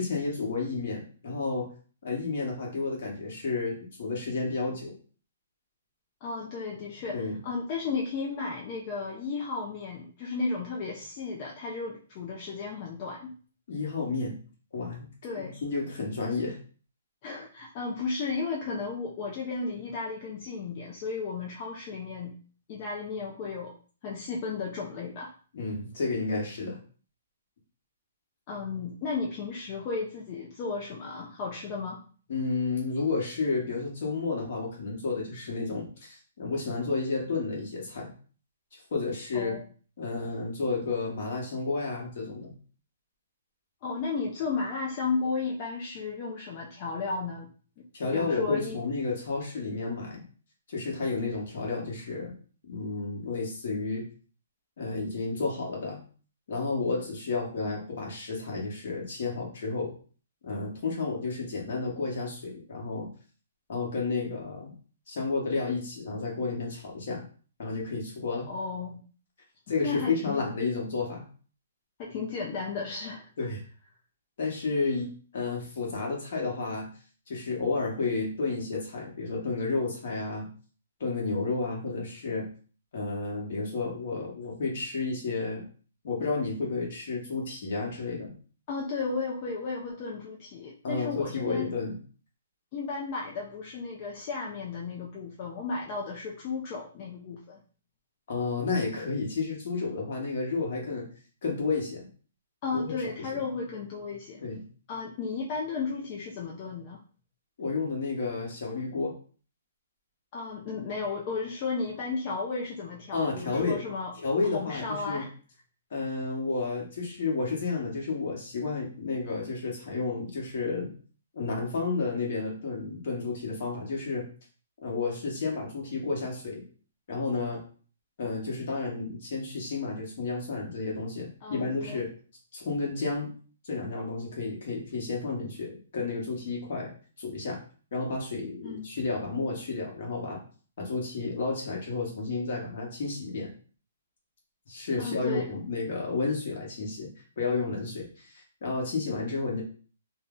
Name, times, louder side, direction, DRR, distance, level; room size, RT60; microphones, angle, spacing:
voice 1, 0.0-1.7 2.0-5.0 7.1-7.4 13.7-14.4 14.7-15.1 15.4-16.6 25.5-26.8 32.3-38.1 38.9-39.6 40.0-42.5 47.9-50.2 50.7-52.3 52.7-54.0 54.8-56.0 56.5-59.9 60.4-63.1 63.7-64.7 65.1-67.2 67.6-68.5 69.7-71.2 73.4-73.6 74.4-76.9 77.3-80.5 81.0-82.5 82.9-85.6 86.0-88.3 90.8-92.0 98.3-101.1 101.4-102.1 102.7-103.0 103.3-103.4 104.4-104.6 107.6-109.1 113.1-113.8 114.2-115.2 115.9-120.9 121.3-124.3 124.8-126.6 127.1-127.6 128.2-132.1 132.5-133.3 133.6-136.9 137.2-137.6 137.9-140.4 140.8-143.5 144.7-148.3 148.6-149.6, left 3 dB, 45° left, -1 dB, 1.0 m, -31 dB
voice 2, 6.2-13.4 15.2-15.6 17.2-22.4 22.7-23.7 24.0-25.3 28.5-32.0 39.3-39.6 43.8-47.5 47.8-47.9 48.1-48.8 68.5-69.0 69.8-70.5 72.0-73.3 88.7-91.7 92.7-97.6 102.6-104.4 104.9-107.0 110.3-114.1 114.5-115.3 131.4-132.1 138.6-139.0 144.9-145.5, left 4 dB, 25° left, -2 dB, 0.3 m, -34 dB
2.6 x 2.0 x 3.5 m, 0.41 s
hypercardioid pair, 180°, 0 cm